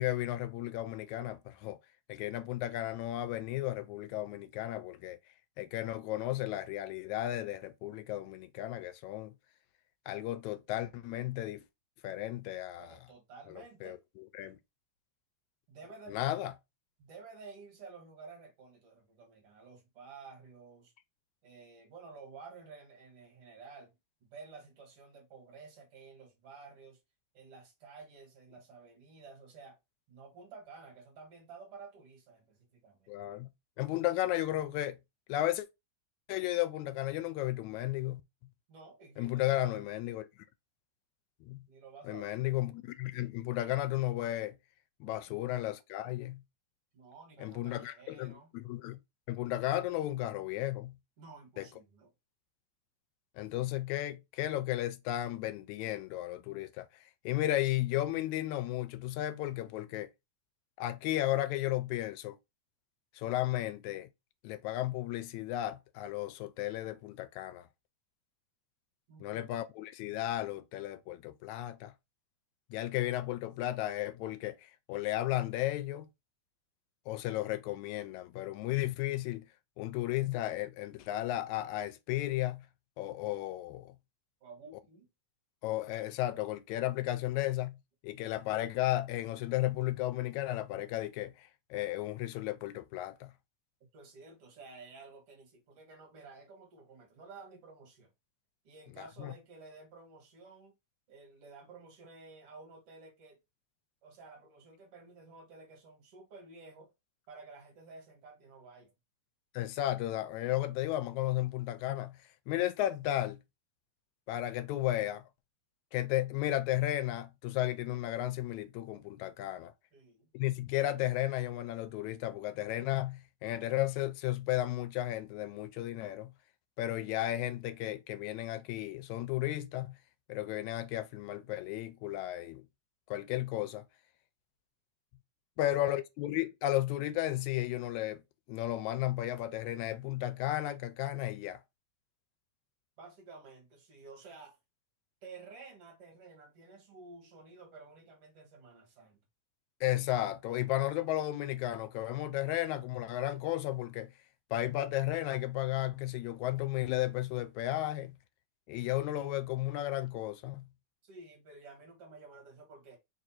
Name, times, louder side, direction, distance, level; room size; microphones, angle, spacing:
voice 1, 0.0-1.8 2.1-5.2 5.6-9.4 10.1-11.6 12.0-13.0 13.8-14.6 16.1-16.5 33.1-33.5 33.8-35.0 35.3-35.7 36.3-38.2 39.2-40.2 41.4-41.6 42.1-44.6 45.0-46.4 47.4-49.0 49.3-51.0 51.6-51.7 53.4-56.9 57.3-60.1 60.8-62.4 63.2-64.1 64.4-67.7 69.2-71.9 72.7-76.1 77.1-79.5 79.8-82.7 83.0-84.0 85.6-87.8 88.0-93.3 99.0-99.3 109.5-112.2 112.5-113.4 114.3-115.2 115.9-119.7 120.3-126.3 126.8-130.0 130.3-132.7 133.1-133.9 135.6-138.2 138.5-141.6 149.8-154.1 154.5-158.2 158.7-160.7, left 15 dB, 80° left, 1.9 m, -34 dB
voice 2, 12.8-14.0 15.7-16.4 17.0-20.9 21.4-27.0 27.3-29.8 30.1-33.2 38.7-39.9 41.7-42.4 46.9-48.5 51.2-52.1 69.1-69.5 84.4-85.1 93.9-98.1 98.6-100.7 101.1-103.4 104.0-106.9 107.3-108.9 119.9-120.3 135.6-136.0 143.0-144.6 145.2-149.2 161.0-163.0, right 4 dB, 55° right, 2.3 m, -52 dB
4.7 x 2.6 x 4.2 m
omnidirectional pair, 3.4 m